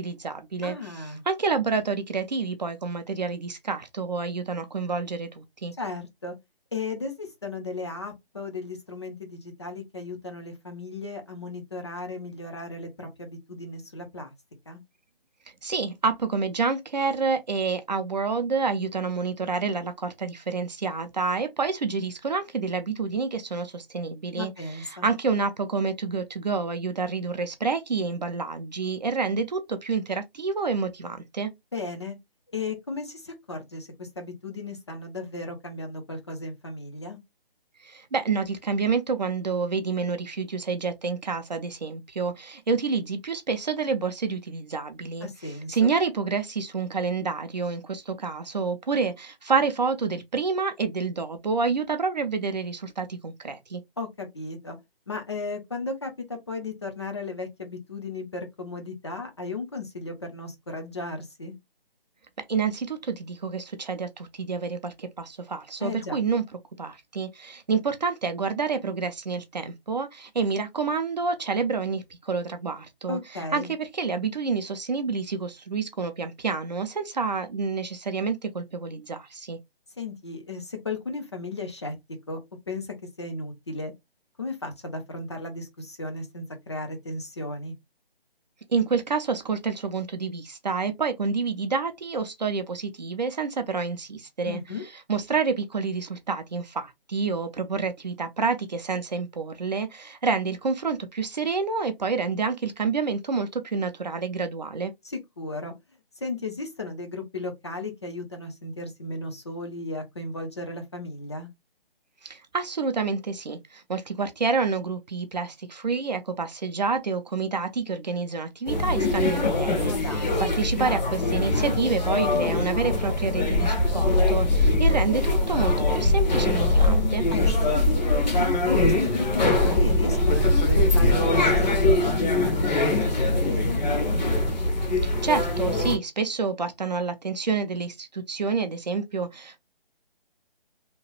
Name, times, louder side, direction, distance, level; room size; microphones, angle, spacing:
voice 1, 0.0-5.7 15.6-31.5 37.8-53.8 62.5-66.4 66.8-79.6 88.7-104.9 112.2-127.3 135.0-139.6, right 4 dB, 45° right, 0.5 m, -28 dB
voice 2, 0.6-1.2 5.8-6.3 6.7-14.3 14.7-14.8 24.4-25.1 31.7-32.2 32.5-37.2 45.2-45.9 54.0-54.8 55.1-61.5 65.8-66.2 73.1-73.7 80.0-82.0 82.3-82.4 82.7-83.9 84.4-87.7 94.4-94.9 105.0-105.7 106.2-111.5 119.8-120.5 127.3-127.8 128.3-134.2, left 3 dB, 30° left, 0.5 m, -35 dB
sound 1, 118.7-136.0, left 2 dB, 45° left, 1.0 m, -22 dB
2.9 x 2.2 x 3.0 m
figure-of-eight pair, 155°, 30 cm